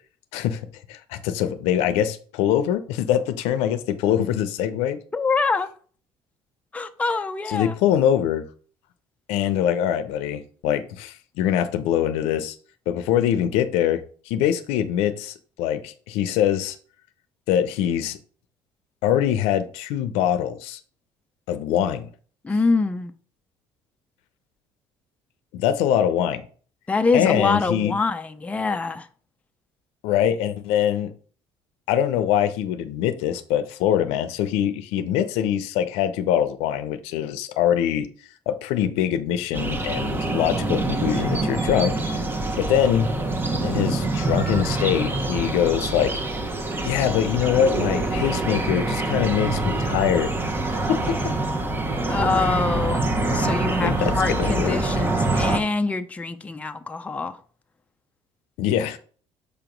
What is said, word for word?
That's what they, I guess, pull over? Is that the term? I guess they pull over the Segway? Yeah. Oh, yeah. So they pull him over, and they're like, all right, buddy, like, you're going to have to blow into this. But before they even get there, he basically admits, like, he says that he's already had two bottles of wine. Mm. That's a lot of wine. That is and a lot of he, wine, yeah. Right? And then, I don't know why he would admit this, but Florida man. So he he admits that he's, like, had two bottles of wine, which is already a pretty big admission and logical conclusion that you're drunk. But then, in his drunken state, he goes like, yeah, but you know what? My pacemaker just kind of makes me tired. Oh, so you have That's heart conditions and you're drinking alcohol. Yeah.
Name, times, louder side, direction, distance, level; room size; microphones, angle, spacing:
voice 1, 0.9-5.0 7.5-8.4 9.3-12.6 12.9-16.8 17.5-18.2 19.0-20.8 21.5-22.1 25.5-26.4 27.1-27.9 30.0-31.1 31.9-38.1 38.5-42.0 42.6-43.1 43.6-46.1 46.8-50.3 50.7-51.3 53.8-54.8 58.6-59.0, left 10 dB, 90° left, 0.6 m, -23 dB
voice 2, 5.1-5.7 6.7-7.8 22.4-23.1 26.9-29.1 52.1-53.1 53.3-57.4, left 4 dB, 15° left, 0.5 m, -24 dB
sound 1, 39.5-55.6, right 2 dB, 20° right, 0.9 m, -25 dB
6.8 x 2.9 x 5.1 m
cardioid pair, 115°, 10 cm